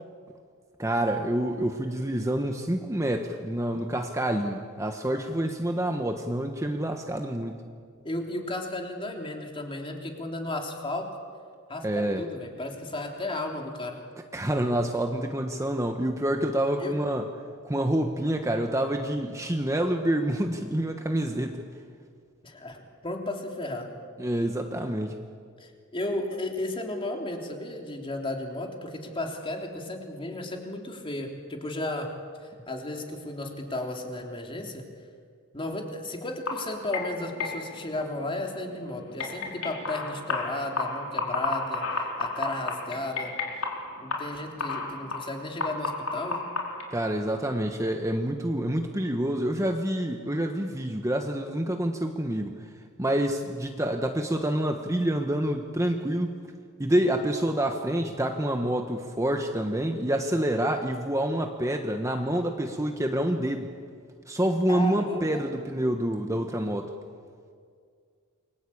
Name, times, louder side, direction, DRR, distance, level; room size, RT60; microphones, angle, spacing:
voice 1, 0.8-7.6 11.8-12.2 14.3-17.3 17.7-21.6 24.2-25.1 46.9-52.6 53.0-56.3 56.8-63.7 64.3-66.9, right 1 dB, 15° right, 4 dB, 1.3 m, -27 dB
voice 2, 8.0-11.1 11.7-14.0 16.8-17.0 18.2-18.4 22.4-23.9 25.6-32.1 32.4-34.8 35.5-41.9 42.2-43.3 44.0-46.4 64.7-65.4, left 1 dB, 25° left, 2 dB, 3.4 m, -34 dB
sound 1, 36.5-46.8, left 3 dB, 70° left, 4.8 m, -33 dB
29.0 x 23.0 x 8.7 m, 2.1 s
head